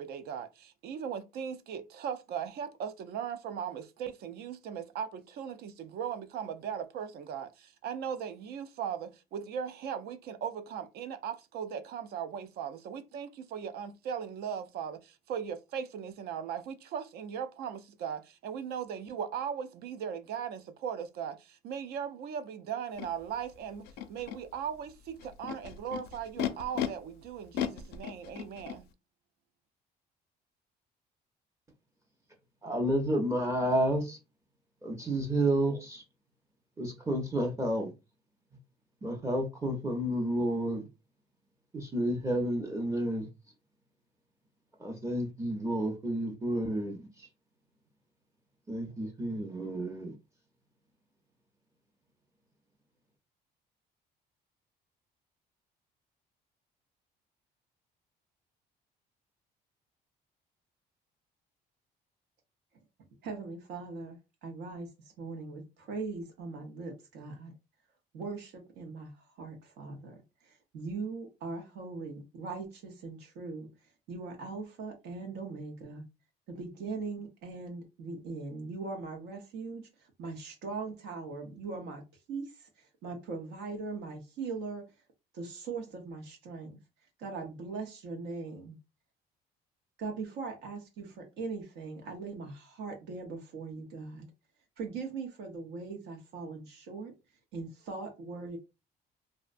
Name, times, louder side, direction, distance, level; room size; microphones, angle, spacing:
voice 1, 0.0-28.9, right 8 dB, 70° right, 0.4 m, -38 dB
Animal, 23.0-23.1 23.8-24.4 25.2-26.9 27.5-28.8, left 10 dB, 80° left, 0.4 m, -35 dB
voice 2, 32.6-34.2 34.8-36.0 36.8-37.9 39.0-40.8 41.7-43.3 44.8-47.3 48.7-50.1, right 1 dB, 15° right, 0.6 m, -30 dB
voice 3, 63.2-64.9 65.2-67.5 68.1-69.1 69.4-70.2 70.5-73.7 74.1-76.0 76.5-79.9 80.2-82.0 82.3-82.5 83.0-84.8 85.3-86.8 87.2-88.8 90.0-94.3 94.8-97.1 97.5-98.6, right 4 dB, 90° right, 0.8 m, -40 dB
2.6 x 2.1 x 2.4 m
cardioid pair, 110°, 17 cm